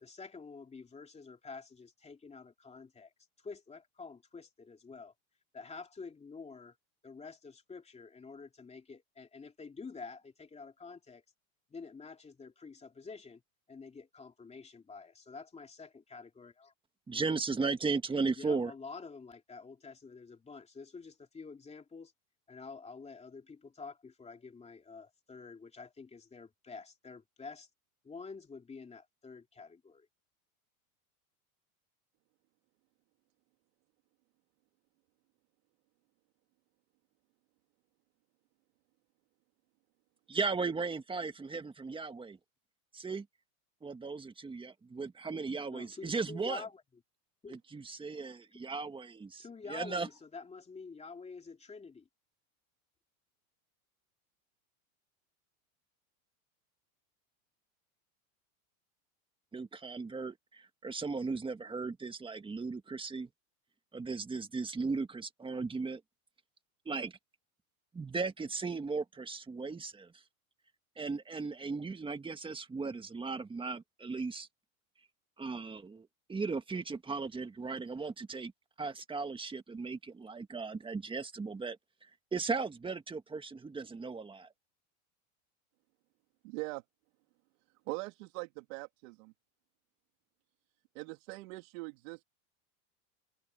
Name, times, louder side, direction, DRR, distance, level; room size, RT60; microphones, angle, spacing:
voice 1, 0.0-3.1 3.4-5.1 5.5-6.8 7.0-11.2 11.7-13.4 13.7-16.7 18.4-22.1 22.5-27.7 28.0-30.1 45.7-46.8 47.4-47.6 48.5-48.8 49.4-52.1, left 4 dB, 15° left, 2.6 m, -48 dB
voice 2, 17.1-18.7 40.3-42.4 42.9-43.3 43.8-46.6 47.5-50.1 59.5-63.3 63.9-66.0 66.9-67.2 67.9-70.1 71.0-74.5 75.4-78.5 78.8-81.8 82.0-84.5, right 4 dB, 10° right, 1.7 m, -36 dB
voice 3, 86.4-86.8 87.9-89.3 91.0-92.2, right 25 dB, 65° right, 3.4 m, -42 dB
open air
supercardioid pair, 130°, 42 cm